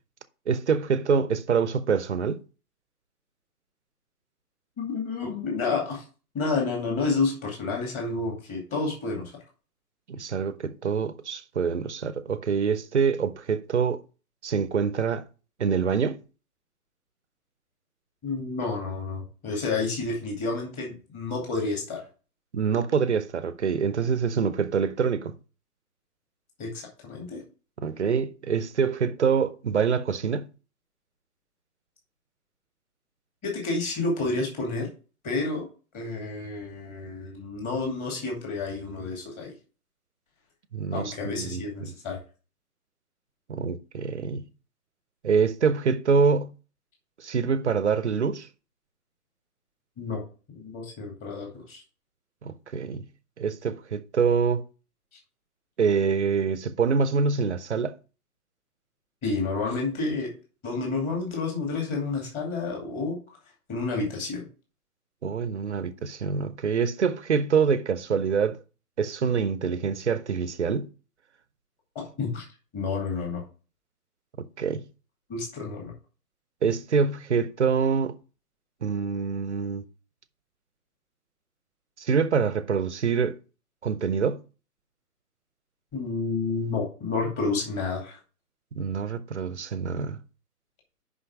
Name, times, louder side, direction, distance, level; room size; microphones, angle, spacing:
voice 1, 0.5-2.4 10.1-14.0 14.4-15.2 15.6-16.2 22.5-25.4 27.8-30.5 40.7-41.7 43.5-44.5 45.2-46.5 47.2-48.5 52.4-53.0 53.4-54.6 55.8-58.0 65.2-68.6 69.0-70.9 74.4-74.9 76.6-78.2 78.8-79.8 82.0-83.4 83.8-84.4 88.8-90.2, right 6 dB, 45° right, 0.7 m, -25 dB
voice 2, 4.8-6.0 6.3-9.3 18.2-22.0 26.6-27.4 33.4-34.9 35.2-35.7 35.9-39.5 40.9-42.2 50.0-50.2 50.6-51.8 59.2-60.3 60.6-63.2 63.7-64.4 72.2-72.4 72.7-73.4 75.3-75.9 85.9-88.2, left 3 dB, 15° left, 2.4 m, -30 dB
6.2 x 5.6 x 5.9 m
figure-of-eight pair, 140°, 47 cm